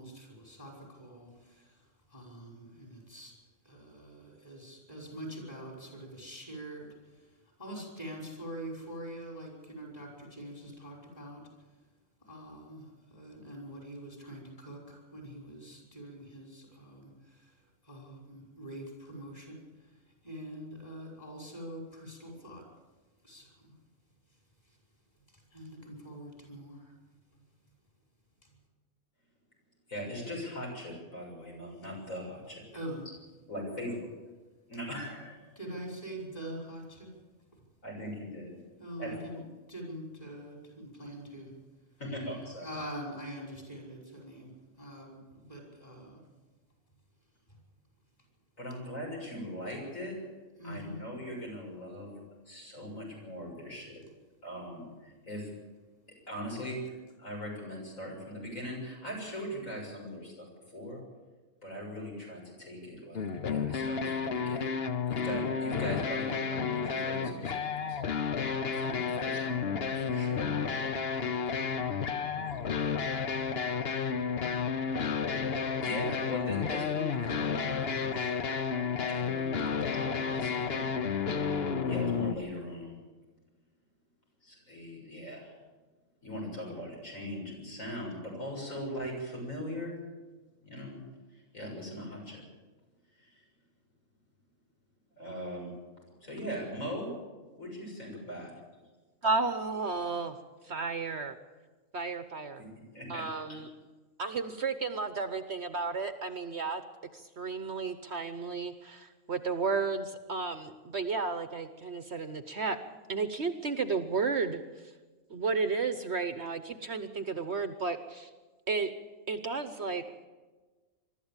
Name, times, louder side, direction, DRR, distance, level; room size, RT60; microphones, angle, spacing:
voice 1, 0.0-1.8 2.1-3.3 3.6-7.2 7.6-11.4 12.2-17.5 17.8-19.6 20.2-22.7 23.2-23.7 25.3-26.9 28.4-28.5 32.7-33.1 35.6-37.1 37.6-37.7 38.8-39.4 39.7-41.5 42.6-44.5 44.8-46.2 50.6-51.0, right 1 dB, 25° left, 0 dB, 5.6 m, -44 dB
voice 2, 29.9-32.6 33.5-34.1 34.7-35.4 37.8-38.6 39.0-39.3 42.0-42.8 48.6-50.2 50.6-54.0 54.4-55.5 56.3-61.0 61.6-64.7 65.1-70.6 72.0-72.4 75.8-80.9 81.9-83.0 84.4-85.5 86.2-90.0 90.6-91.0 91.3-92.4 93.2-93.4 95.2-95.7 96.2-97.1 97.6-98.5 102.6-103.6, equal, 65° left, -1 dB, 7.4 m, -40 dB
sound 1, 63.1-82.3, left 6 dB, 50° left, 1.1 m, -31 dB
voice 3, 99.2-100.4 100.6-101.4 101.9-102.6 103.1-103.7 104.2-106.8 107.1-112.8 113.1-114.9 115.3-118.3 118.7-118.9 119.3-120.0, right 4 dB, 55° right, 10 dB, 1.2 m, -33 dB
23.0 x 13.0 x 8.9 m, 1.3 s
omnidirectional pair, 1.5 m